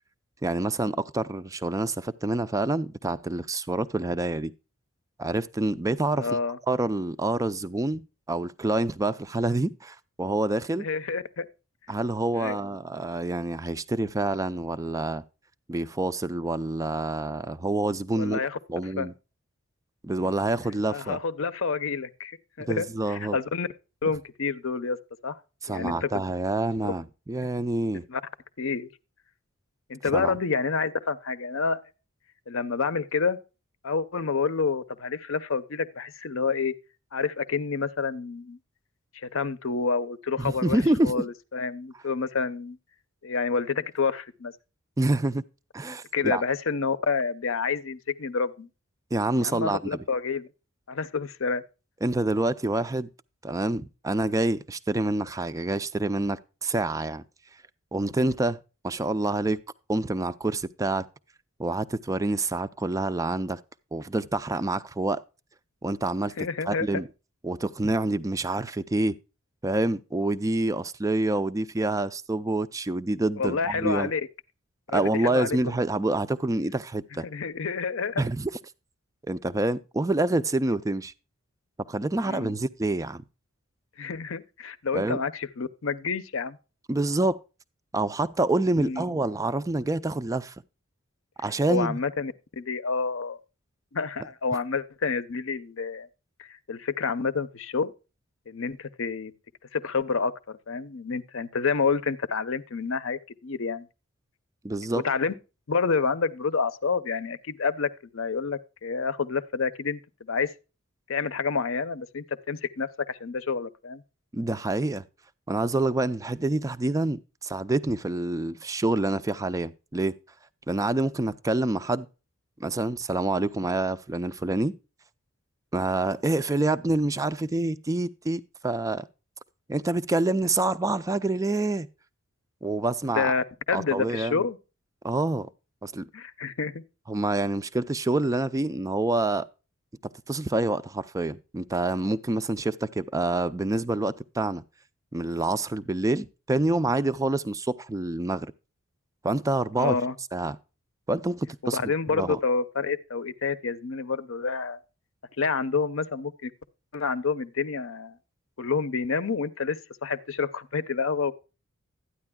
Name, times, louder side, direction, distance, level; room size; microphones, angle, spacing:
voice 1, 0.4-4.5 5.2-6.3 6.7-8.0 8.3-10.9 11.9-15.2 15.7-19.1 20.0-21.2 22.7-23.4 25.6-28.0 30.1-30.3 40.4-41.3 45.0-45.4 45.7-46.4 49.1-50.0 52.0-53.1 53.4-57.2 57.9-59.6 59.9-61.1 61.6-63.6 63.9-65.2 65.8-67.1 67.4-69.2 69.6-74.1 74.9-77.3 78.2-78.5 79.3-81.1 81.9-83.2 84.9-85.2 86.9-87.4 87.9-90.5 91.4-92.0 104.6-105.0 114.3-115.0 115.5-120.2 120.7-122.1 122.6-124.7 125.7-129.0 129.7-131.9 132.6-133.3 133.7-134.4 135.0-135.5 135.8-136.1 137.1-139.5 140.3-144.6 145.1-148.5 149.2-150.0 150.3-150.6 151.1-151.8 152.1-152.4, right 2 dB, 15° right, 0.4 m, -27 dB
voice 2, 6.1-6.6 10.8-11.5 12.4-12.6 18.2-18.6 19.0-19.1 20.9-23.7 24.0-25.0 25.2-25.4 25.7-26.2 26.8-26.9 28.1-28.2 28.6-28.9 29.9-31.8 32.5-33.4 33.8-36.7 37.1-38.6 39.1-40.8 41.0-42.8 43.2-44.5 46.1-48.7 49.4-50.5 50.9-51.6 66.4-67.0 73.4-74.2 74.9-75.8 77.2-78.2 82.2-82.5 84.0-86.6 88.8-89.0 91.7-93.4 93.9-96.1 96.4-97.9 98.5-99.3 99.7-103.9 105.0-105.3 105.7-110.5 111.1-114.0 133.1-134.6 136.1-136.8 149.8-150.1 151.6-154.8 155.4-156.5 156.9-158.2 158.6-161.3, left 5 dB, 65° left, 0.7 m, -28 dB
13.0 x 9.8 x 2.2 m
head